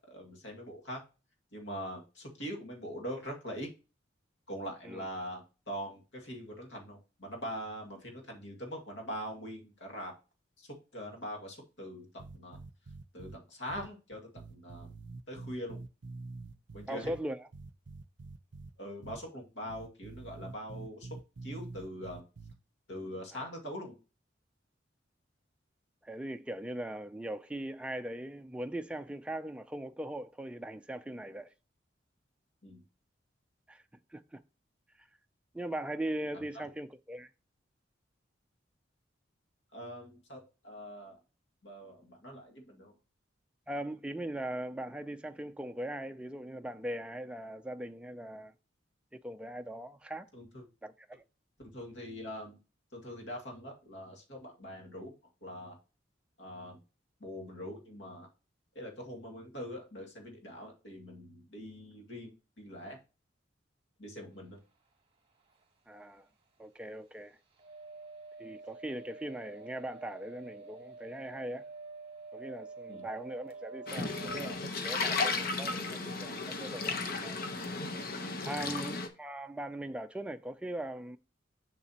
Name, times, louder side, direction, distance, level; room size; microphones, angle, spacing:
voice 1, 0.1-1.0 1.5-3.7 4.5-10.1 10.6-12.6 13.1-14.9 15.3-15.8 16.7-17.1 18.8-21.1 21.4-22.2 22.9-24.0 32.6-32.8 36.3-36.5 39.7-41.2 41.6-42.9 50.3-50.6 51.7-52.6 52.9-55.1 55.4-55.8 56.4-56.8 57.2-58.3 58.7-62.3 62.6-63.0 64.0-64.6 72.9-73.1 78.5-78.8, equal, 70° left, 2.1 m, -43 dB
sound 1, 12.2-13.4 13.7-13.9 14.4-17.2 17.5-18.7 19.0-19.2 19.7-22.5, right 3 dB, 65° right, 0.5 m, -46 dB
voice 2, 16.9-17.4 23.3-23.4 26.0-31.5 33.7-33.8 34.1-34.4 35.5-37.3 43.7-48.5 49.1-50.3 50.8-50.9 65.9-66.3 66.6-67.4 68.4-71.6 72.3-77.4 78.4-81.2, right 1 dB, 5° right, 0.3 m, -40 dB
sound 2, 67.6-74.6, right 4 dB, 30° right, 1.5 m, -48 dB
sound 3, 73.9-79.1, left 3 dB, 55° left, 1.0 m, -34 dB
7.0 x 6.7 x 2.9 m
head